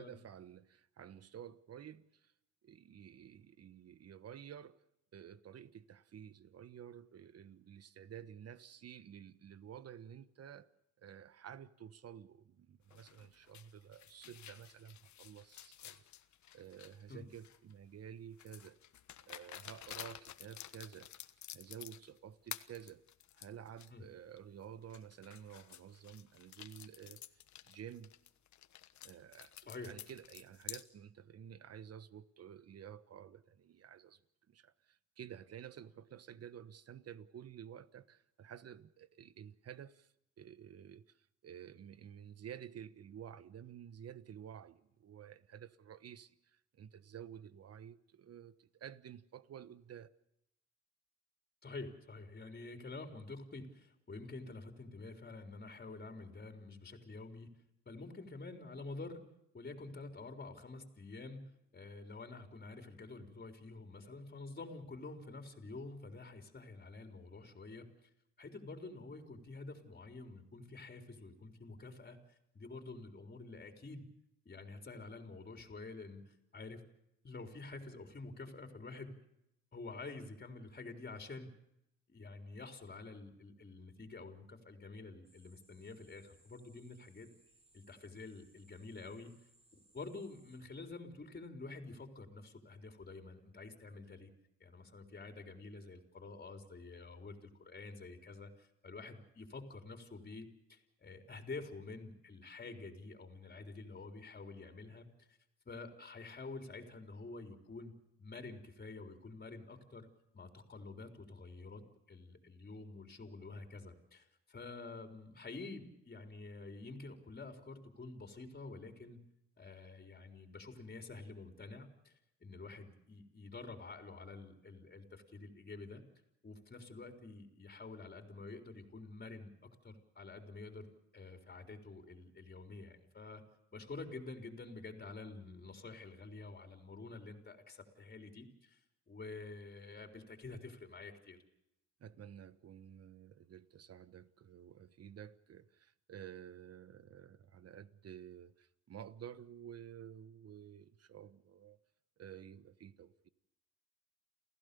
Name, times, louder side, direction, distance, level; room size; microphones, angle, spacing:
voice 1, 0.0-2.3 2.6-4.8 5.1-10.7 11.0-16.0 16.5-18.8 19.3-21.1 21.5-23.0 23.4-27.2 27.6-28.1 29.0-29.6 29.8-34.2 34.5-50.1 142.0-151.8 152.2-153.3, right 9 dB, 55° right, 1.2 m, -52 dB
sound 1, 12.9-17.7 18.4-22.2 22.5-23.9 24.4-24.5 24.9-30.8, left 11 dB, 70° left, 1.4 m, -52 dB
voice 2, 51.6-57.5 57.9-59.2 59.5-61.4 61.7-68.1 68.4-74.1 74.5-76.8 77.2-79.1 79.7-81.5 82.1-87.3 87.7-89.3 89.7-94.3 94.6-105.4 105.7-107.9 108.2-110.1 110.3-111.8 112.1-119.2 119.6-126.0 126.4-129.5 129.8-133.4 133.7-138.8 139.1-141.4, left 3 dB, 30° left, 3.8 m, -49 dB
sound 2, 85.2-90.6, right 2 dB, 20° right, 8.0 m, -69 dB
29.0 x 15.5 x 6.9 m
cardioid pair, 90°, 30 cm